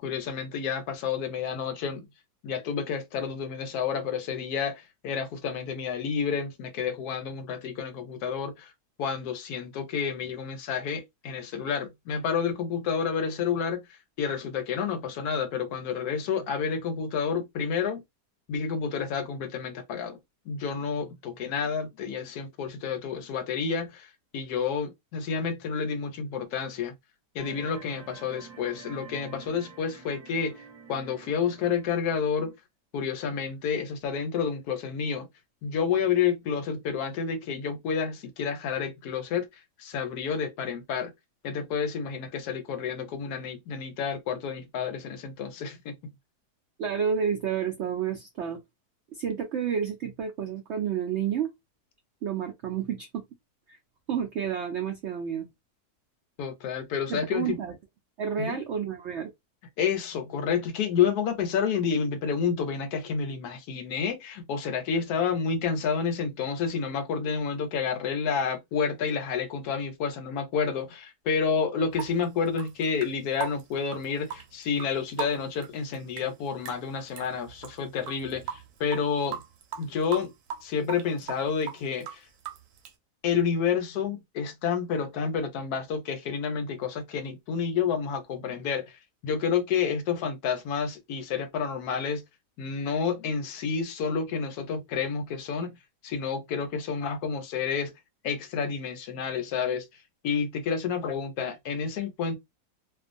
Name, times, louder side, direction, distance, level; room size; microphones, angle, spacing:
voice 1, 0.0-2.1 2.4-8.7 9.0-18.0 18.5-20.2 20.5-26.9 27.3-30.6 30.9-32.5 32.9-35.3 35.6-41.1 41.4-45.9 56.4-57.6 58.4-58.6 59.8-79.4 79.8-80.3 80.6-82.3 83.2-92.2 92.6-95.8 96.0-97.9 98.2-102.4, left 6 dB, 75° left, 1.1 m, -30 dB
sound 1, 27.4-32.5, right 5 dB, 30° right, 0.7 m, -48 dB
voice 2, 46.8-48.6 49.1-51.5 52.2-53.2 54.1-55.5 57.1-57.7 58.2-59.3, right 7 dB, 90° right, 0.6 m, -30 dB
sound 2, 71.9-76.8 77.1-82.9, right 9 dB, 75° right, 1.0 m, -38 dB
2.5 x 2.3 x 2.5 m
omnidirectional pair, 1.7 m